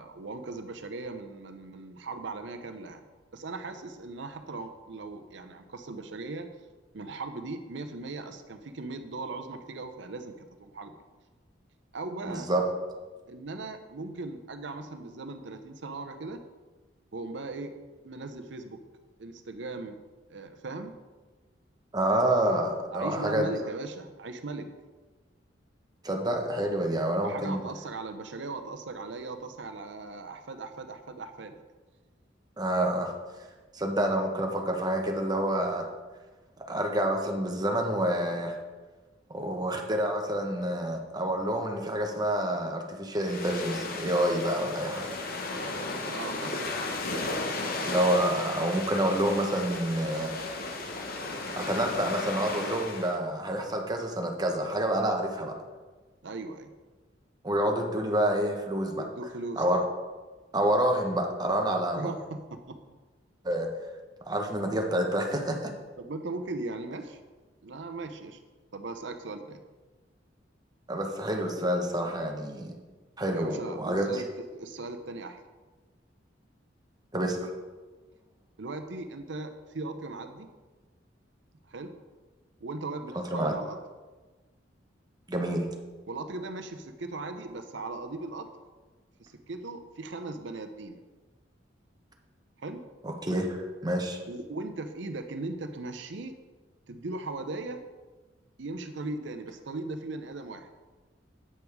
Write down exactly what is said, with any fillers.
وانقذ البشريه من من من حرب عالميه كامله يعني. بس انا حاسس ان انا حتى لو لو يعني انقذت البشريه من الحرب دي مية في المية، اصل كان في كميه دول عظمى كتير قوي فلازم كانت هتقوم حرب. او بقى بالظبط ان انا ممكن ارجع مثلا بالزمن ثلاثين سنه ورا كده، واقوم بقى ايه منزل فيسبوك انستجرام، آه، فاهم؟ اه اعيش اه بقى حاجه ملك يا باشا، اعيش ملك. تصدق حلوه دي، او انا وحاجه ممكن. هتاثر على البشريه وهتاثر عليا وهتاثر على احفاد احفاد احفاد احفادك. آه تصدق انا ممكن افكر في حاجه كده، اللي هو ارجع مثلا بالزمن و واخترع مثلا، آه، او اقول لهم ان في حاجه اسمها artificial intelligence اي اي بقى ولا اي حاجه، اه اللي هو او ممكن اقول لهم مثلا آه، اتنبأ مثلا، اقعد اقول لهم ده هيحصل كذا سنه كذا، حاجه بقى انا عارفها بقى، ايوه ايوه ويقعدوا يدوا لي بقى ايه فلوس بقى، يدوك فلوس او اه. او اراهن بقى، اراهن على م- عارف النتيجه بتاعتها. طب ما انت ممكن يعني ماشي، لا ماشي قشطة. طب اسالك سؤال تاني بس حلو السؤال الصراحه يعني، يا حلو باشا. وعجبني. السؤال السؤال التاني احلى. طب اسال. دلوقتي انت في قطر معدي، حلو، وانت واقف قطر بتتفرج على معاك. القطر، جميل. والقطر ده ماشي في سكته عادي، بس على قضيب القطر في سكته في خمس بني ادمين، حلو، اوكي ماشي. و... وانت في ايدك ان انت تمشيه، تديله حوادية يمشي طريق تاني، بس الطريق ده فيه بني ادم واحد.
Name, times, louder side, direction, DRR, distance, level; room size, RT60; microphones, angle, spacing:
voice 1, 0.0-3.0 3.3-6.5 6.9-10.9 11.9-12.5 13.3-16.4 17.1-17.8 18.0-18.8 19.2-20.0 20.3-20.9 22.9-24.7 27.1-31.5 46.0-46.8 56.2-56.7 58.9-59.9 61.9-62.8 66.0-67.2 67.6-68.4 68.7-69.6 73.3-74.2 74.5-75.4 78.6-80.5 81.7-81.9 82.6-83.8 86.1-88.5 89.2-91.0 92.6-92.8 94.3-96.3 96.9-97.8 98.6-100.7, right 3 dB, 70° right, 8 dB, 0.7 m, -38 dB
voice 2, 12.3-12.6 21.9-23.5 26.0-27.6 32.6-33.1 33.7-35.9 36.7-38.6 39.3-45.1 45.4-45.5 47.8-50.3 51.6-55.6 57.4-59.1 59.6-59.8 60.5-62.1 63.4-63.7 64.3-65.7 70.9-72.8 73.2-74.2 77.1-77.5 83.1-83.5 85.3-85.6 93.0-94.2, right 1 dB, 20° right, 2 dB, 1.0 m, -28 dB
sound 1, 43.2-53.2, left 2 dB, 50° left, 0.9 m, -35 dB
8.5 x 5.4 x 4.7 m, 1.3 s
head